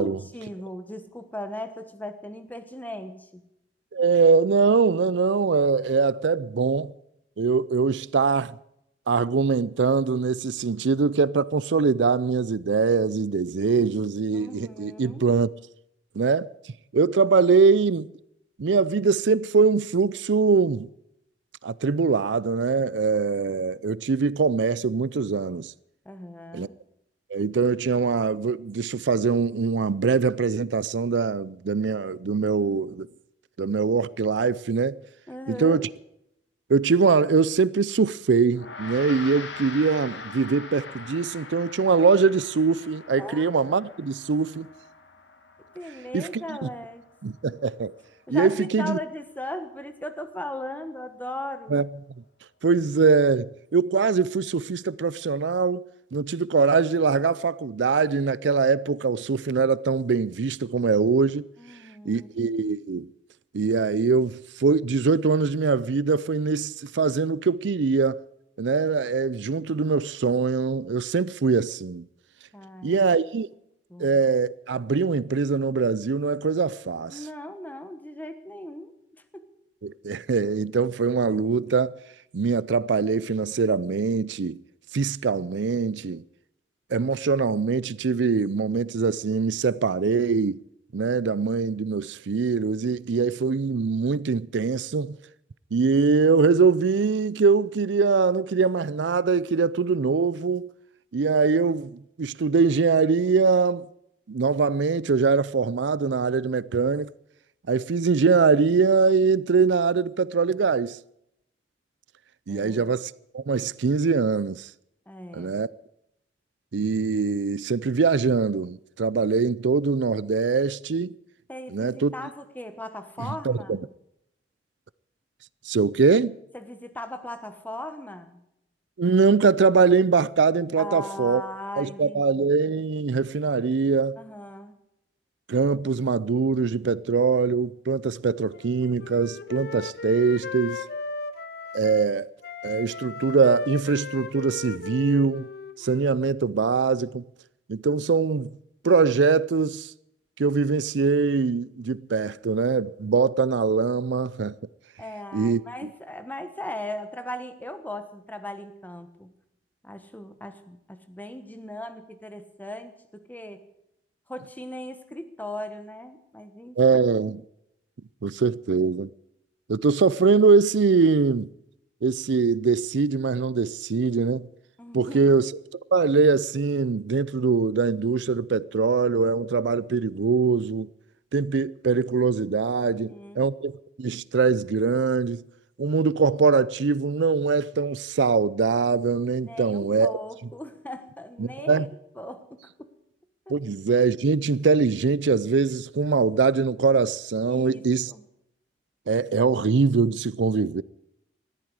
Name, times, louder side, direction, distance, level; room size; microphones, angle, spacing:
voice 1, 0.3-3.4 14.3-15.2 26.0-26.8 35.3-35.9 43.2-43.4 45.7-47.0 48.3-51.8 61.6-62.3 72.5-73.0 73.9-74.2 77.1-78.9 79.3-79.5 112.5-112.8 115.1-115.6 121.5-123.8 126.5-128.4 130.8-132.5 134.2-134.8 155.0-159.3 159.8-163.6 164.3-166.8 174.8-175.3 182.8-183.5 189.4-191.9 192.1-192.7 193.5-193.6 197.5-197.8 198.1-198.2, left 1 dB, 10° left, 1.3 m, -38 dB
voice 2, 3.9-6.9 7.4-8.6 9.1-15.5 16.2-16.5 16.9-18.1 18.6-20.9 21.6-25.7 26.5-26.7 27.3-33.1 33.6-35.0 35.5-35.9 36.7-44.7 46.1-46.7 47.2-47.9 48.3-49.0 51.7-52.2 52.6-55.8 56.1-61.5 62.1-63.1 63.5-68.2 68.6-72.1 72.8-73.5 74.0-77.2 79.8-82.0 82.3-84.6 84.9-86.2 86.9-90.6 90.9-95.2 95.7-100.7 101.1-103.9 104.3-107.1 107.7-111.0 112.5-114.7 115.3-115.7 116.7-121.1 121.7-122.1 123.2-123.8 125.7-126.4 129.0-131.4 131.8-134.2 135.5-140.8 141.7-142.3 142.6-145.5 145.8-147.2 147.7-148.5 148.8-149.9 150.4-154.5 155.3-155.9 166.8-167.4 168.2-169.1 169.7-171.5 172.0-174.5 174.9-180.9 181.3-183.7 184.0-185.4 185.8-190.1 191.4-191.9 193.5-198.1 199.1-200.8, right 5 dB, 90° right, 0.5 m, -22 dB
Gong, 38.5-48.1, left 4 dB, 85° left, 1.6 m, -42 dB
Wind instrument woodwind instrument, 138.5-142.1 142.4-146.2, left 3 dB, 60° left, 1.0 m, -36 dB
19.5 x 14.0 x 4.9 m
head